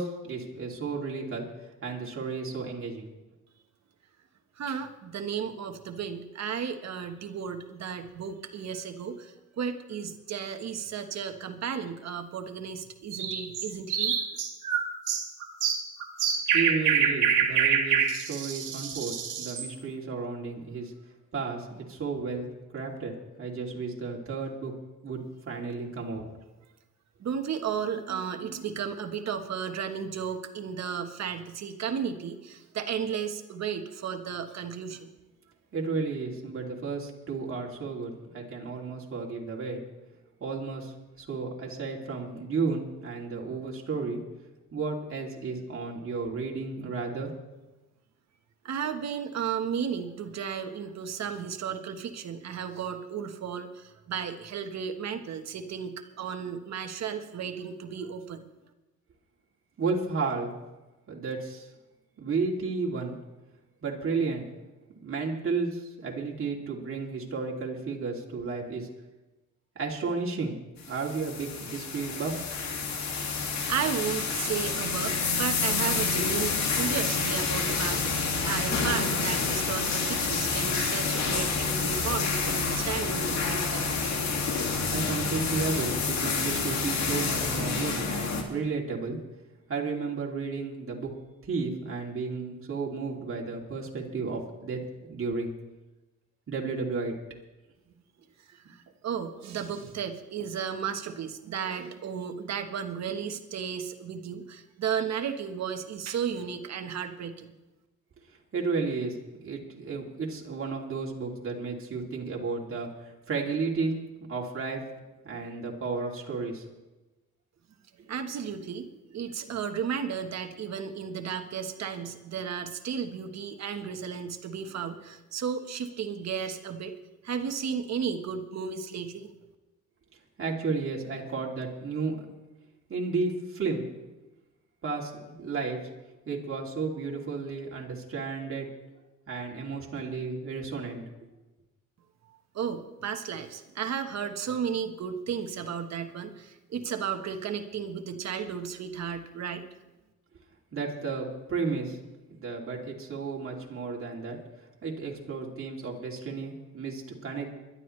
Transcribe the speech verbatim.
is, is so lyrical and the story is so engaging. Huh, The Name of the Wind. I uh, devoured that book years ago. Quet is, ja- is such a compelling uh, protagonist, isn't he? Isn't he? He really is. The way his stories unfold, the mystery surrounding his past, it's so well crafted. I just wish the third book would finally come out. Don't we all? Uh, it's become a bit of a running joke in the fantasy community, the endless wait for the conclusion. It really is, but the first two are so good, I can almost forgive the wait. Almost. So, aside from Dune and the Overstory, what else is on your reading rather? I have been uh, meaning to dive into some historical fiction. I have got Woolfall by Hilary Mantel sitting on my shelf waiting to be opened. Wolf Hall, that's V T one, but brilliant. Mantel's ability to bring historical figures to life is astonishing. Are you a big history buff? I won't say a word, but I have a genuine curiosity about the past. I find that historical fiction can be such a great entry point into understanding the time. I completely agree. It is just to be so much more relatable. I remember reading the book Thief and being so moved by the perspective of death during W W eight. Oh, the book Thief is a masterpiece. That oh, that one really stays with you. The narrative voice is so unique and heartbreaking. It really is. It, it it's one of those books that makes you think about the fragility of life and the power of stories. Absolutely. It's a reminder that even in the darkest times, there are still beauty and resilience to be found. So, shifting gears a bit, have you seen any good movies lately? Actually, yes, I caught that new indie film, Past Lives. It was so beautifully understood and emotionally resonant. Oh, Past Lives. I have heard so many good things about that one. It's about reconnecting with the childhood sweetheart, right? That's the premise, the, but it's so much more than that. It explores themes of destiny, missed connect,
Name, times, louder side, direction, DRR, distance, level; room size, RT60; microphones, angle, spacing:
voice 1, 0.0-1.4 1.8-3.1 16.5-20.9 21.3-23.1 23.4-24.7 25.0-25.2 25.5-26.2 35.7-39.8 40.4-44.2 44.7-47.3 59.8-60.5 61.1-61.7 62.2-63.2 63.8-64.4 65.0-68.9 69.7-70.6 70.9-72.3 84.9-89.2 89.7-91.1 91.4-94.8 95.1-95.5 96.5-97.1 108.5-109.2 109.4-114.0 114.3-114.8 115.2-116.6 130.4-132.3 132.9-133.9 134.8-135.8 136.3-138.7 139.3-141.0 150.7-152.0 152.3-154.4 154.8-157.5, right 4 dB, 45° right, -2 dB, 2.9 m, -33 dB
voice 2, 4.6-14.2 27.2-35.1 48.6-58.4 73.2-84.1 98.5-107.5 118.0-126.9 127.2-129.3 142.5-149.7, right 7 dB, 60° right, 6 dB, 1.4 m, -34 dB
sound 1, 13.1-19.7, right 7 dB, 85° right, 2.1 m, -26 dB
sound 2, 70.8-88.4, left 4 dB, 65° left, 2.4 m, -28 dB
23.0 x 11.5 x 3.3 m, 1.1 s
cardioid pair, 90°, 30 cm